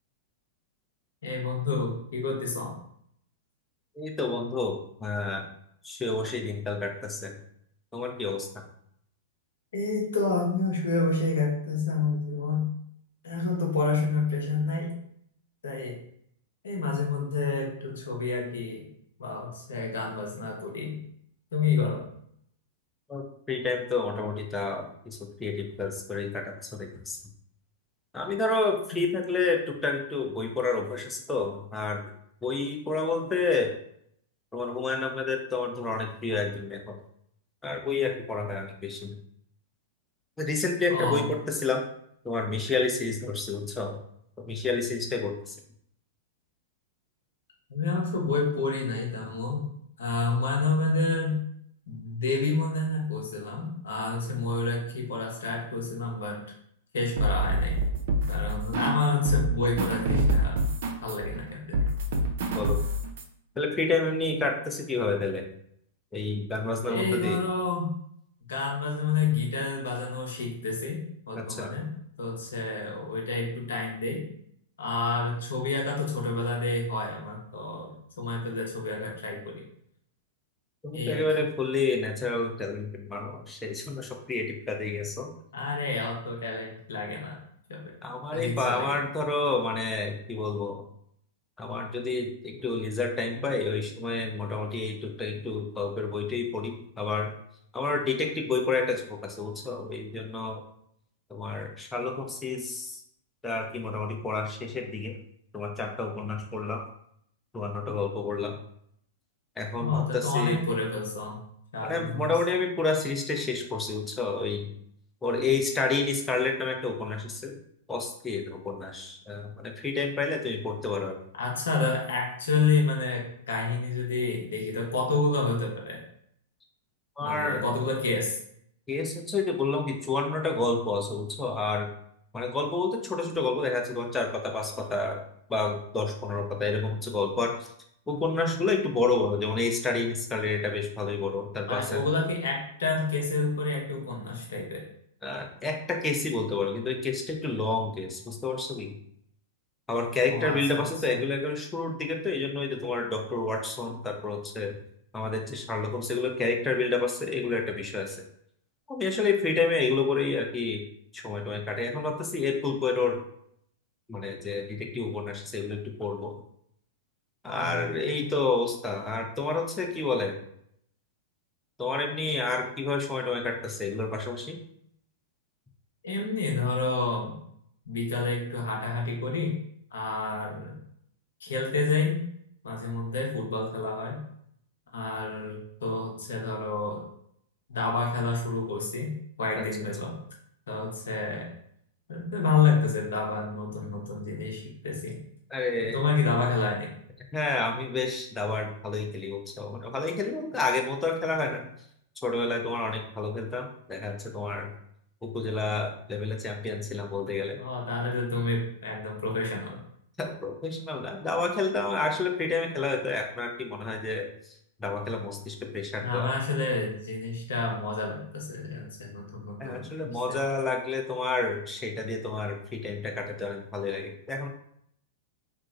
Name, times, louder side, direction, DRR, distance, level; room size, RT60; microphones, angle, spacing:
voice 1, 1.2-2.7 9.7-12.7 13.2-14.9 15.6-16.0 16.6-18.9 19.2-21.0 21.5-22.0 40.9-41.3 47.7-49.7 50.0-51.4 51.9-56.4 56.9-57.8 58.3-60.6 61.0-61.8 66.8-67.9 68.5-71.9 72.2-74.2 74.8-79.6 80.9-81.2 85.5-87.4 87.7-87.9 88.3-89.0 109.8-111.4 111.7-112.3 121.4-126.0 127.2-128.4 141.7-144.9 150.3-151.2 167.5-168.3 176.0-177.4 177.9-179.5 179.9-180.8 181.4-182.2 182.6-184.2 184.9-187.0 187.7-190.2 190.7-191.5 192.1-195.2 195.8-196.9 207.6-209.8 216.0-219.8 220.3-220.4, left 4 dB, 80° left, 1 dB, 0.8 m, -29 dB
voice 2, 4.0-5.5 5.8-7.3 7.9-8.5 23.1-27.2 28.1-32.0 32.4-33.7 34.5-36.9 37.6-39.1 40.4-41.8 42.2-44.0 44.4-45.6 62.5-62.8 63.6-65.5 66.1-67.4 71.5-71.7 80.8-85.3 88.0-90.8 91.6-97.3 97.7-100.6 101.3-103.0 103.4-105.1 105.5-106.8 107.5-108.5 109.6-110.6 111.8-114.7 115.2-117.6 117.9-121.2 127.2-127.6 128.9-131.9 132.3-135.2 135.5-137.5 138.1-142.0 145.2-149.0 149.9-154.8 155.1-158.2 158.9-160.8 161.1-163.2 164.1-166.3 167.4-170.4 171.8-174.6 189.6-189.7 195.5-196.0 197.3-201.7 202.2-204.7 205.2-207.6 210.2-214.5 214.8-216.3 219.6-224.5, left 4 dB, 15° left, 2 dB, 0.5 m, -30 dB
sound 1, 57.2-59.0 59.2-63.2, equal, 65° right, 0.5 m, -26 dB
2.8 x 2.5 x 2.4 m, 0.68 s
hypercardioid pair, 110°, 0 cm